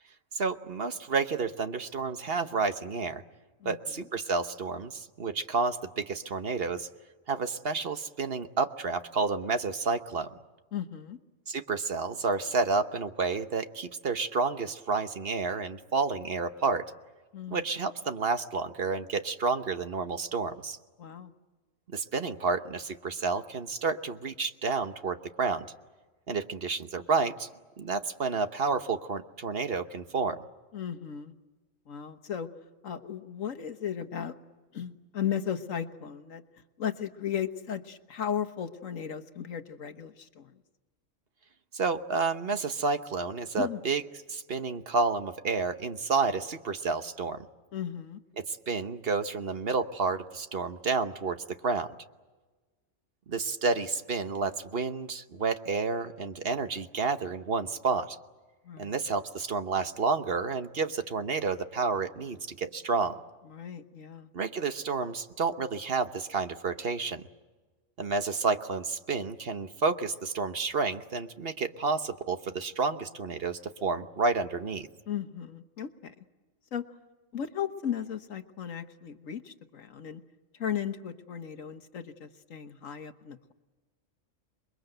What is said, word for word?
So, most regular thunderstorms have rising air, but Hmm. supercell storms, which cause the biggest tornadoes, have a special spinning updraft called a mesocyclone. Hmm. Supercells are set up in a way that keeps their strongest rising air and falling air apart, which Hmm. helps them last longer and get stronger than normal storms. Wow. The spinning part in a supercell can start to reach down toward the ground, and if conditions are right, that's when a powerful cor- tornado can form. Hmm. Wow. So, uh, what is it about a mesocyclone that lets it create such powerful tornadoes compared to regular storms? So, a mesocyclone is a big spinning column of air inside a supercell storm. Hmm. Its spin goes from the middle part of the storm down towards the ground. This steady spin lets wind, wet air, and energy gather in one spot, and Right. this helps the storm last longer and gives a tornado the power it needs to get strong. Right. Yeah. Regular storms don't really have this kind of rotation. The mesocyclone's spin can focus the storm's strength and make it possible for the strongest tornadoes to form right underneath. Hmm. Okay. So, what helps a mesocyclone actually reach the ground and turn into a tornado instead of just staying high up in the clouds?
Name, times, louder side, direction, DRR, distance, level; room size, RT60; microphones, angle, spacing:
voice 1, 0.3-3.2 3.6-6.9 7.3-10.3 11.5-16.8 17.5-20.8 21.9-25.7 26.3-27.5 27.8-30.4 41.7-44.0 44.3-47.4 48.4-51.9 53.3-58.2 58.8-63.2 64.3-67.2 68.0-74.9, right 4 dB, 50° right, 9 dB, 1.2 m, -30 dB
voice 2, 10.7-11.2 17.3-17.6 21.0-21.3 30.7-31.3 31.9-32.5 32.8-34.3 34.7-36.4 36.8-40.5 43.6-43.8 47.7-48.2 58.6-58.9 63.4-64.3 75.1-76.1 76.7-76.8 77.3-80.2 80.5-83.5, left 9 dB, 80° left, 8 dB, 1.6 m, -36 dB
28.0 x 22.0 x 7.9 m, 1.2 s
omnidirectional pair, 1.4 m